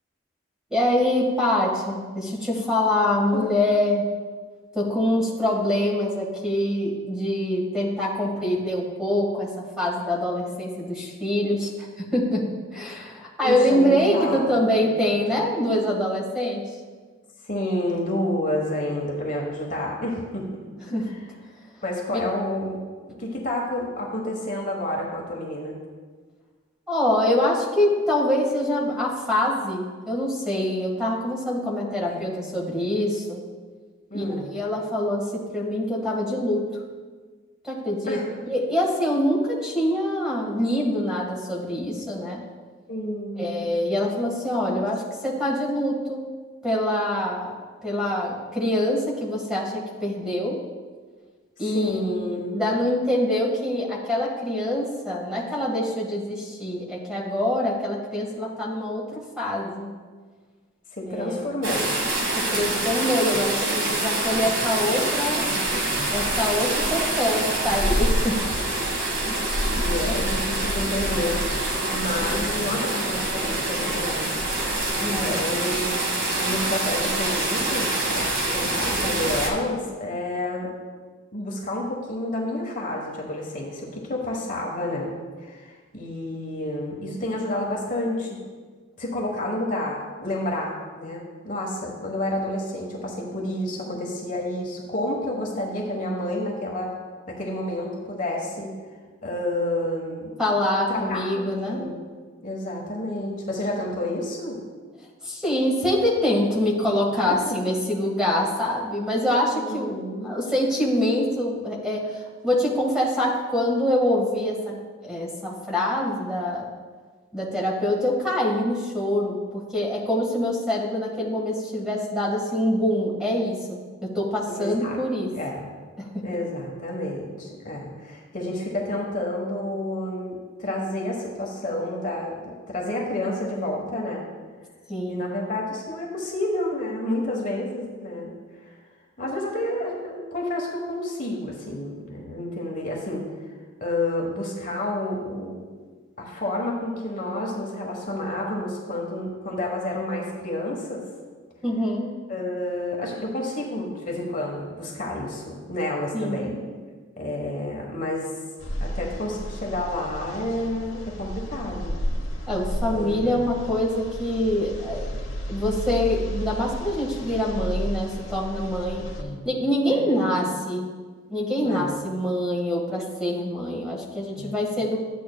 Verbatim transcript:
E aí, Paty, deixa eu te falar, mulher, tô com uns problemas aqui de tentar compreender um pouco essa fase da adolescência dos filhos. Aí eu Ixi, nem me lembrei que tu fala. também tem, né? Duas adolescentes. Sim, duas ainda para me ajudar. Mas qual é Me- o, o que que tá acon- acontecendo agora com a tua menina? Ó, eu acho que talvez seja a fase, eu não sei. Eu tava conversando com a minha terapeuta sobre isso, e aí Hum. ela falou assim pra mim que eu tava de luto. Tu acredita? E, e assim, eu nunca tinha lido nada sobre isso, né? Hum. É, e ela falou assim: Olha, eu acho que você está de luto pela, pela criança que você acha que perdeu e Sim. ainda não entendeu que aquela criança, não é que ela deixou de existir, é que agora aquela criança ela está numa outra fase. Se transformou. Se transformou, agora você precisa acolher essa outra, essa outra pessoa que está aí. É, entendeu? Mas eu acho que ela pode ser melhor. É, o que acontece comigo, acompanhando elas, é buscar um pouquinho da minha fase de adolescência, o que que eu passava, né? E isso tem ajudado bastante. Se colocar no lugar, lembrar, né? Nossa, quando eu era adolescente eu passei por isso, acontecia isso. Como que eu gostaria que a minha mãe naquela, naquele momento pudesse Falar tratar comigo, né? comigo? Exatamente. Você já tentou isso? Sim, sempre tento me colocar assim nesse lugar, sabe? Mas eu acho que o, Uhum. o sentimento é, vou te confessar que quando eu ouvi essa, essa frase da, da terapeuta, eu caí no choro, porque é como se o meu cérebro naquele momento tivesse dado assim um boom. É isso, eu tô passando por Exato. isso. É. Exatamente. É. Que a gente fica tentando trazer a situação da, trazer a criança de volta, né? E na Sim. verdade isso não é possível, né? Muitas vezes, né? Às vezes até confesso que eu consigo, assim, né? Entender, assim, ah, buscar o, o- a forma com que nós nos relacionávamos quando, quando elas eram mais crianças. Uhum. Ah, acho que eu consigo, de vez em quando, buscar isso nelas também. Sim. É, mas até tu conseguir chegar lá é, é complicado. É, o família é uma coisa que é, você, ainda mais quando a gente vira mãe, né? Se torna mãe. Ni- Ninguém É, nasce, ninguém nasce é. mãe ou para ser mãe. Eu acho que a gente vai sendo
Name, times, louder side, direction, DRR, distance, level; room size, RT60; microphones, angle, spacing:
voice 1, 0.7-4.0 4.7-11.7 12.0-12.4 12.7-16.6 20.9-21.1 22.1-22.2 26.9-33.4 34.1-36.6 37.6-42.4 43.4-46.3 46.6-47.5 47.8-50.6 51.6-59.9 61.1-61.5 62.3-65.5 66.1-68.4 70.1-70.2 72.2-72.7 73.0-73.2 75.0-75.4 100.4-101.8 105.2-109.9 110.2-114.6 115.0-116.7 117.3-125.3 126.0-126.2 134.9-135.2 151.6-152.1 156.1-156.6 162.5-165.1 165.5-169.0 169.4-170.9 171.3-175.0, left 1 dB, 5° right, -3 dB, 1.6 m, -25 dB
voice 2, 13.4-15.2 17.4-20.4 20.9-21.2 21.8-22.8 23.1-25.8 32.0-32.6 34.1-34.6 38.0-38.3 42.9-43.7 44.5-44.8 51.6-52.6 60.9-62.0 69.7-71.4 71.9-74.3 75.0-75.9 76.4-80.7 81.3-85.1 85.4-88.4 89.0-96.9 97.3-98.7 99.2-100.3 100.9-102.0 102.4-104.6 107.3-107.5 109.7-110.3 123.3-123.4 124.5-125.0 125.3-125.7 126.2-134.3 135.1-138.3 138.6-138.7 139.2-143.2 143.8-145.6 146.2-151.0 152.3-156.5 157.2-158.4 158.8-161.9 162.9-163.4 169.1-169.5 169.9-170.6 171.6-172.0 174.3-174.7, left 1 dB, 40° left, -1 dB, 1.2 m, -30 dB
sound 1, 61.6-79.5, right 1 dB, 70° right, 1.5 m, -25 dB
sound 2, 158.6-169.2, equal, 75° left, 1.1 m, -32 dB
12.0 x 8.5 x 2.3 m, 1.5 s
head